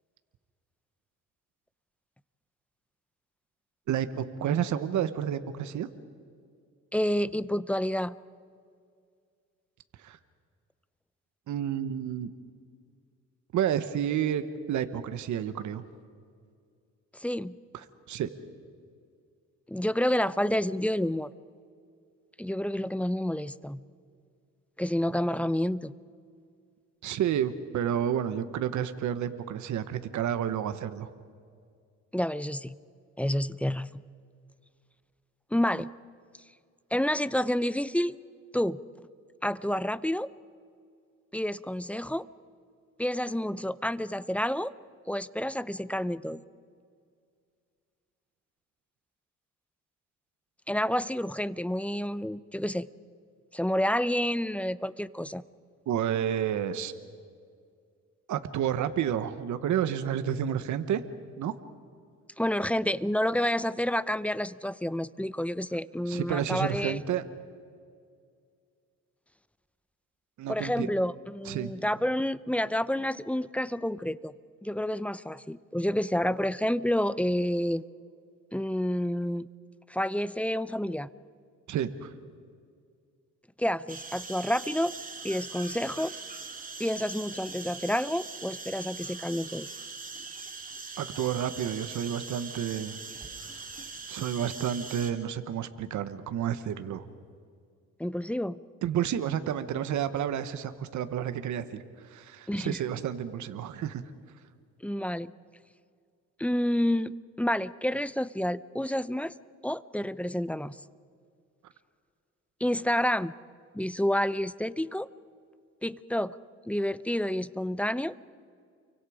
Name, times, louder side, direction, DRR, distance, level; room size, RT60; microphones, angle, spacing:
voice 1, 3.9-5.9 10.0-10.2 11.5-12.3 13.5-15.8 17.7-18.3 27.0-31.1 55.9-56.9 58.3-61.0 61.4-61.5 66.1-67.2 70.4-70.9 71.4-71.7 81.7-82.1 91.0-93.0 93.4-93.6 94.1-97.0 98.8-104.0, right 9 dB, 70° right, 11 dB, 1.2 m, -30 dB
voice 2, 6.9-8.2 17.1-17.6 19.7-21.3 22.4-23.8 24.8-25.9 32.1-32.8 33.2-34.0 35.5-35.9 36.9-38.2 38.5-38.8 39.4-40.3 41.3-42.3 43.0-44.7 45.1-46.4 50.7-52.9 53.5-55.4 62.4-67.0 70.5-74.3 74.6-77.8 78.5-79.5 79.9-81.1 83.6-84.9 85.2-86.1 86.8-89.7 98.0-98.6 102.5-102.8 104.8-105.3 106.4-109.3 109.6-110.8 112.6-113.3 113.7-115.1 115.8-116.4 116.7-118.1, left 1 dB, 5° left, 17 dB, 0.6 m, -29 dB
sound 1, 83.9-95.1, right 4 dB, 25° right, 3.0 m, -42 dB
29.5 x 24.0 x 5.0 m, 2.2 s
cardioid pair, 90°, 30 cm